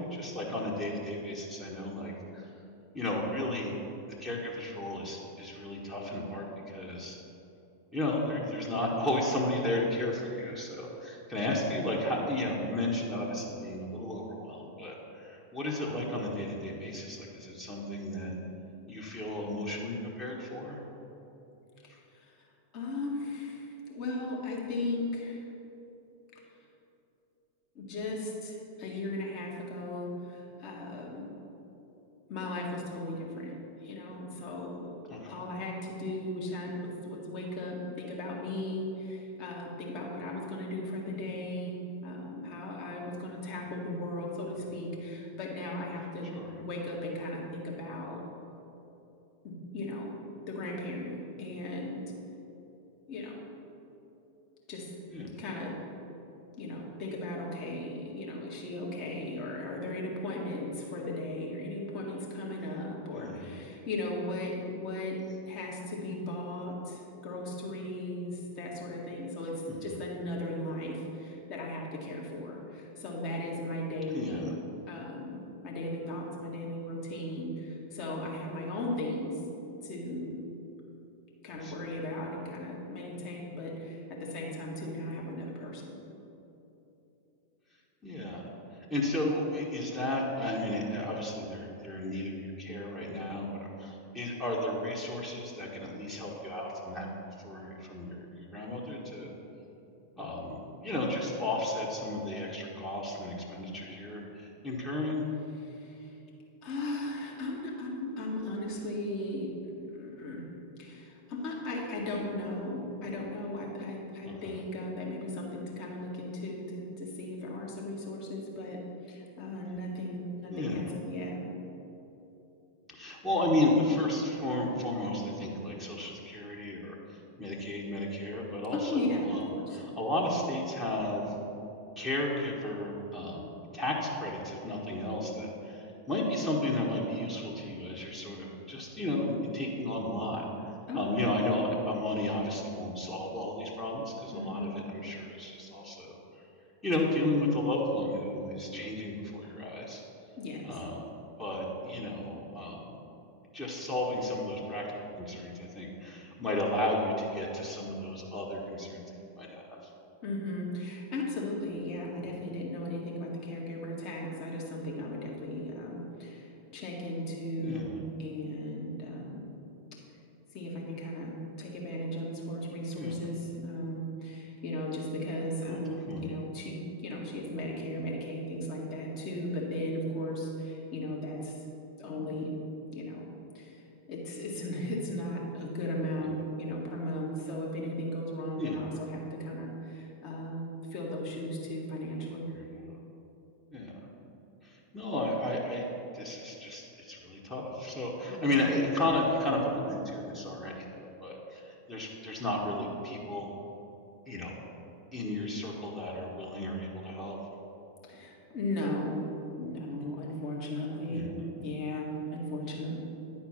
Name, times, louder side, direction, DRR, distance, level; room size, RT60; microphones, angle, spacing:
voice 1, 0.0-2.4 2.9-3.8 4.2-7.2 7.9-18.3 18.9-20.8 35.1-35.3 46.3-46.5 55.1-55.3 63.1-63.5 69.7-70.0 74.1-74.4 81.6-81.7 88.0-88.5 88.9-97.1 97.4-99.3 100.2-105.2 114.2-114.5 120.5-120.8 122.9-129.4 129.7-131.3 132.0-140.5 140.9-146.1 146.8-150.0 150.6-151.1 151.4-153.0 153.5-159.0 159.3-159.8 167.6-168.0 172.9-173.2 175.7-175.8 176.1-176.3 186.2-186.3 188.6-189.0 192.5-192.9 193.7-193.9 194.6-195.8 196.1-203.5 204.3-204.5 205.1-207.4 211.1-211.4, left 1 dB, 10° left, -4 dB, 1.3 m, -33 dB
voice 2, 21.8-22.4 22.7-25.4 26.3-26.4 27.8-31.3 32.3-33.6 33.8-34.9 35.3-46.3 46.6-48.2 49.4-50.2 50.5-52.0 53.1-53.4 54.7-54.9 55.4-55.8 56.6-74.5 74.9-79.4 79.8-80.4 81.4-86.0 105.7-106.2 106.6-110.5 110.8-121.5 128.7-129.8 140.9-141.3 144.3-144.8 150.4-150.6 160.2-167.9 168.2-169.5 170.5-175.9 176.2-181.6 182.0-182.5 182.9-183.3 183.5-183.8 184.1-192.5 198.3-198.7 208.0-209.2 209.6-211.3 211.6-213.0, left 1 dB, 40° left, -2 dB, 1.8 m, -36 dB
10.5 x 4.4 x 5.7 m, 2.9 s
figure-of-eight pair, 90°, 0 cm